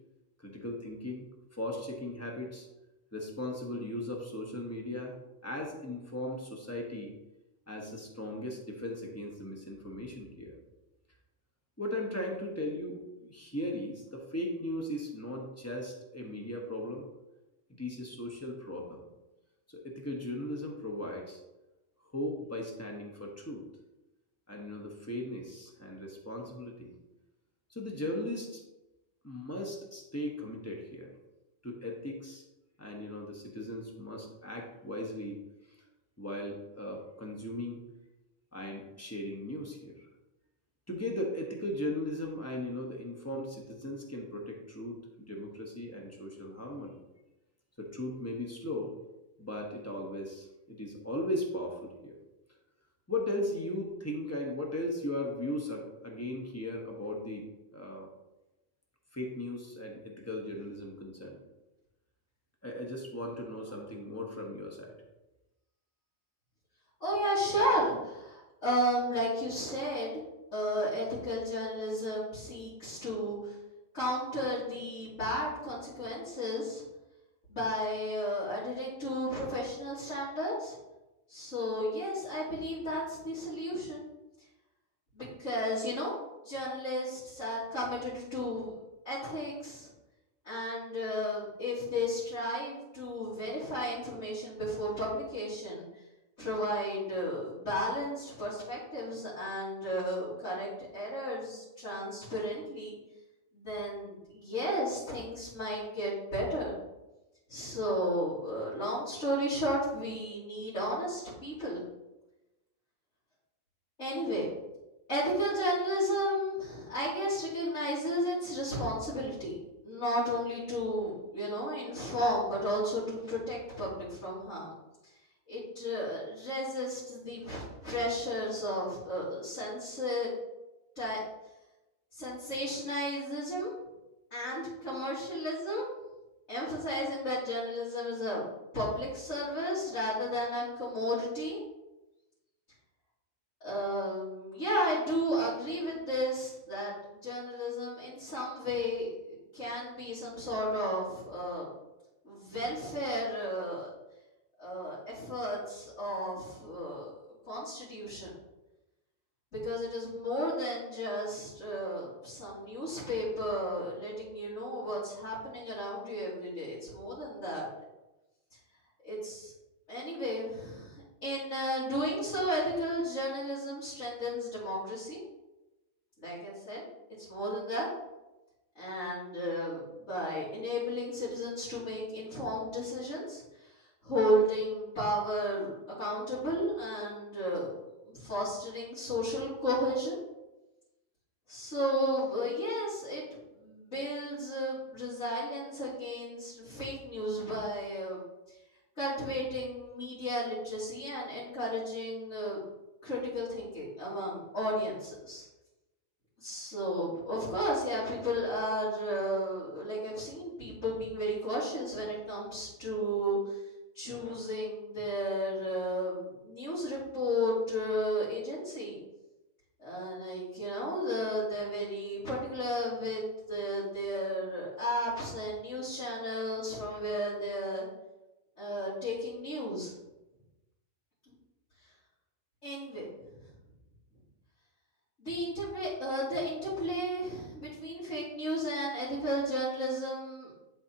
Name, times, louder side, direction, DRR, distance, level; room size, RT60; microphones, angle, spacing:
voice 1, 0.4-2.7 3.1-5.2 5.4-7.1 7.7-10.6 11.8-17.0 17.7-19.0 19.7-21.4 22.1-23.6 24.5-26.9 27.7-28.6 29.2-31.1 31.6-32.4 32.8-35.4 36.2-37.8 38.5-39.9 40.9-47.0 47.8-48.9 49.4-52.1 53.1-57.5 57.7-58.1 59.1-61.4 62.6-64.9, left 1 dB, 15° left, 0 dB, 1.0 m, -37 dB
voice 2, 67.0-70.2 70.5-73.5 73.9-76.8 77.5-80.8 81.3-84.1 85.1-86.1 86.4-88.7 89.0-89.9 90.4-95.8 96.4-102.9 103.5-106.8 107.5-111.8 114.0-114.5 115.1-119.6 119.8-124.7 125.5-130.3 130.9-131.2 132.1-133.7 134.3-135.9 136.5-138.4 138.7-141.6 143.6-146.9 147.2-149.1 149.5-151.7 152.2-153.9 154.6-157.1 157.5-158.4 159.5-167.7 169.0-169.5 169.9-170.9 171.2-175.2 176.2-176.8 177.2-177.9 178.7-183.7 184.0-187.7 188.0-190.2 191.5-193.2 193.5-198.2 199.0-202.6 203.0-205.4 206.4-213.6 213.9-219.0 219.8-227.9 228.6-229.9 232.6-233.1 235.2-240.5, equal, 65° left, -13 dB, 3.0 m, -33 dB
10.5 x 4.2 x 2.8 m, 1.0 s
omnidirectional pair, 1.4 m